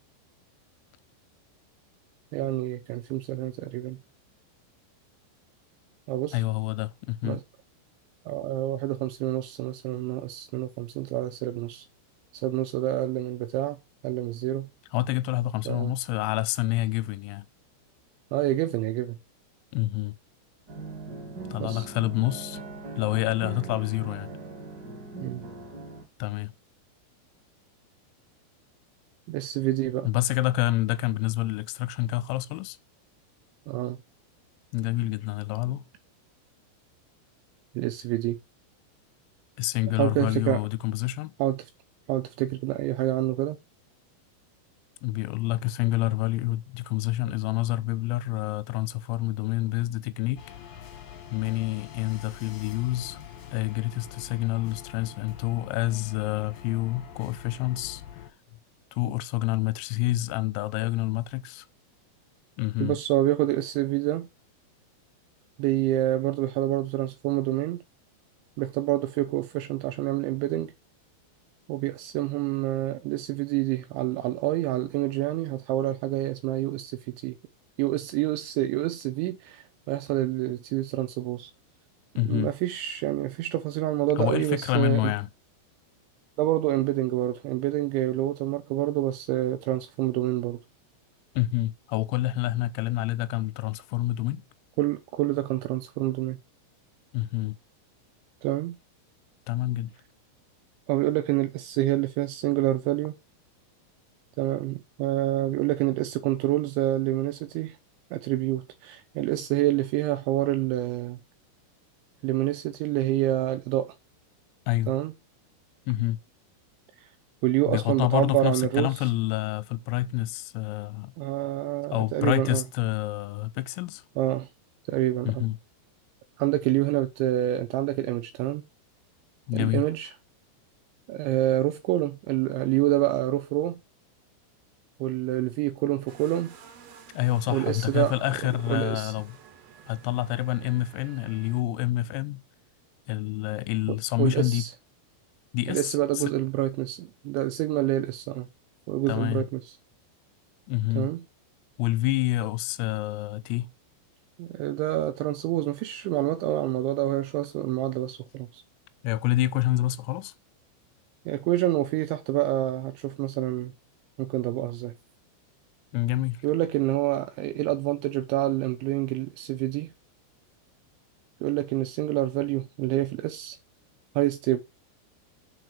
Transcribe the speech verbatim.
يعني كان في مسلسل تقريبا. أبص. ايوه هو ده. مهم. واحد وخمسين ونص مثلا ناقص اتنين وخمسين طلع لي سالب نص. سالب نص ده أقل من بتاع، أقل من الزيرو. هو انت جبت واحد ف وخمسين ونص على أساس إن هي جيفن يعني. اه يا جيفن يا جيفن. مهم. طلع لك بس. سالب نص. لو هي قال هتطلع بزيرو يعني. مم. تمام. اس في دي بقى. بس كده كان ده كان بالنسبة للإكستراكشن كده خلاص خلص. اه جميل جدا. اللي بعده الاس في دي. السنجلر حاول كده فاليو تفتكر. ديكومبوزيشن. حاول تف- حاول تفتكر كده أي حاجة عنه كده. بيقول لك singular value decomposition is another popular uh, transform domain based technique many in the field use uh, greatest signal strength into as uh, few coefficients two orthogonal matrices and a diagonal matrix. مهم. بص هو بياخد الاس في ده، بي برضه بيحاول برضه ترانسفورم دومين، بيختار برضه فيه كوفيشنت عشان يعمل امبيدنج، وبيقسمهم. الاس في دي دي على على الاي على الايمج، يعني هتحولها لحاجة اسمها يو اس في تي. يو اس يو اس يو اس في، ويحصل التي دي ترانسبوز. مهم. مفيش يعني مفيش تفاصيل عن الموضوع ده هو ايه قوي، بس الفكرة منه آه، يعني؟ ده برضه امبيدنج، برضه امبيدنج لوتر مارك برضه، بس ترانسفورم دومين برضه. مهم. هو كل اللي احنا اتكلمنا عليه ده كان ترانسفورم دومين. كل كل ده كان ترانسفورم دومين. تمام. تمام جدا. هو بيقول لك ان الاس هي اللي فيها السنجلر فاليو. تمام. آه بيقول لك ان الاس كنترولز luminosity اتريبيوت. الاس هي اللي فيها حوار ال luminosity اللي هي الاضاءة. ايوه. تمام. مهم. واليو اصلا بيحطها برضه في بتعبر نفس عن الكلام في الروس. ال في البرايتنس آه او تقريبا اه. برايتست بيكسلز. اه تقريبا اه. عندك اليو هنا بت... انت عندك الايمج. تمام. جميل. الايمج آه روف كولوم. اليو ده بقى روف رو، والفي كولوم في كولوم. ايوه صح. انت والاس كده في ده الاخر آه، والاس. لو هتطلع تقريبا ام اف ان اليو ام اف ان السميشن دي والاس. دي الاس اس بقى ده س... جزء البرايتنس، ده السيجما اللي هي الاس اه، وجزء تمام. البرايتنس. مهم. تمام. والفي اس تي. ده ترانسبوز. مفيش معلومات قوي عن الموضوع ده، وهي شوية المعادلة بس وخلاص. هي كل دي ايكويشنز بس وخلاص. equation، وفي تحت بقى هتشوف مثلا ممكن نطبقها ازاي. جميل. بيقول لك ان هو ايه الادفانتج بتاع الامبلوينج السي في دي. بيقول لك ان السنجلر فاليو اللي هي في الاس هاي ستيبل.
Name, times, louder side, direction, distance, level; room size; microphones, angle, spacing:
voice 1, 2.3-4.0 6.1-6.4 7.2-7.4 8.3-11.9 12.3-13.8 14.0-14.7 15.7-15.9 18.3-19.2 21.6-21.9 25.2-25.4 29.3-30.1 33.7-34.0 37.7-38.4 40.0-40.6 41.4-41.6 42.1-43.6 62.8-64.3 65.6-67.8 68.6-70.7 71.7-77.4 77.8-81.5 82.3-85.1 86.4-90.6 94.8-96.4 98.4-98.8 100.9-103.1 104.4-107.8 108.1-111.2 112.2-114.0 114.9-115.1 117.0-117.1 117.4-119.1 121.2-122.6 124.2-124.5 124.9-125.4 126.4-128.6 129.5-130.1 131.1-133.8 135.0-136.5 137.5-138.2 138.7-139.1 144.2-144.7 145.7-148.5 148.9-149.7 151.0-151.2 154.4-158.6 161.3-163.7 164.2-164.9 166.4-169.9 171.4-173.6 174.2-174.6, right 15 dB, 80° right, 2.7 m, -27 dB
voice 2, 6.3-7.4 14.9-17.5 19.7-20.2 21.5-22.6 23.0-24.3 26.2-26.5 30.0-32.8 34.7-35.8 39.6-41.3 45.0-50.4 51.3-53.2 53.5-58.0 58.9-61.7 62.6-63.0 82.2-82.5 84.2-85.3 91.4-94.5 97.1-97.6 99.5-99.9 114.7-114.9 115.9-116.2 117.7-121.1 121.9-124.0 125.3-125.6 129.5-129.8 137.1-139.4 139.9-142.4 143.1-144.7 145.5-145.8 146.2-146.3 149.1-149.5 150.7-151.1 151.8-153.7 159.0-160.3 165.9-166.5, left 17 dB, 90° left, 3.3 m, -27 dB
sound 1, 20.7-26.0, right 3 dB, 35° right, 1.7 m, -40 dB
sound 2, 50.4-58.3, left 9 dB, 75° left, 2.0 m, -45 dB
sound 3, 136.1-141.6, right 7 dB, 65° right, 2.5 m, -51 dB
7.0 x 4.4 x 6.5 m
omnidirectional pair, 6.0 m